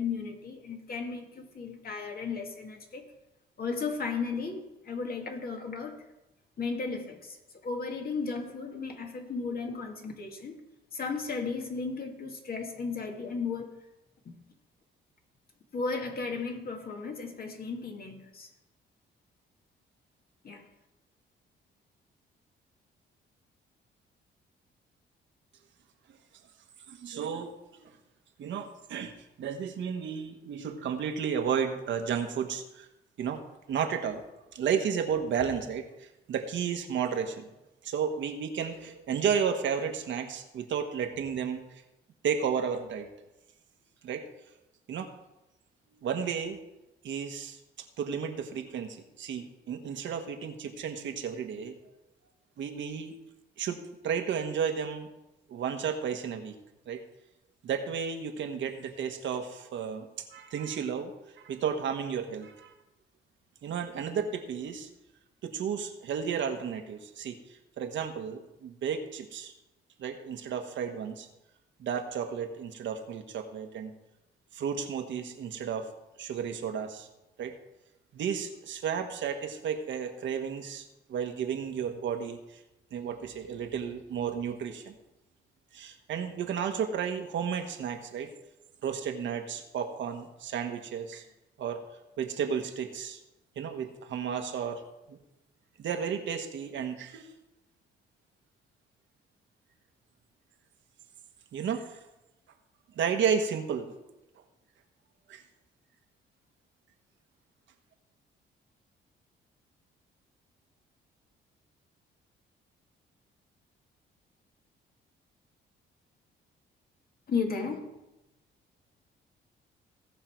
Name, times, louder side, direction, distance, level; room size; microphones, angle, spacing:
voice 1, 0.0-3.1 3.6-6.0 6.6-10.6 10.9-13.8 14.3-14.4 15.7-18.5 20.4-20.7 117.3-117.9, left 4 dB, 50° left, 2.1 m, -35 dB
voice 2, 26.9-27.9 28.4-32.9 33.2-33.4 33.7-34.2 34.5-37.4 37.8-41.6 42.2-43.1 44.0-44.3 44.9-45.1 46.0-46.6 47.0-47.6 48.0-51.8 52.6-53.2 53.6-55.1 55.5-56.6 56.9-57.0 57.6-62.7 63.6-64.9 65.4-67.4 67.8-69.5 70.0-71.3 71.8-73.9 74.5-75.9 76.2-77.1 77.4-77.6 78.1-82.4 82.9-84.9 85.7-88.3 88.8-91.2 91.6-91.8 92.2-93.2 93.6-94.8 95.1-95.2 95.8-97.3 101.5-102.0 102.9-103.9 105.3-105.4, right 7 dB, 70° right, 1.3 m, -33 dB
17.0 x 5.7 x 4.6 m
cardioid pair, 90°, 20 cm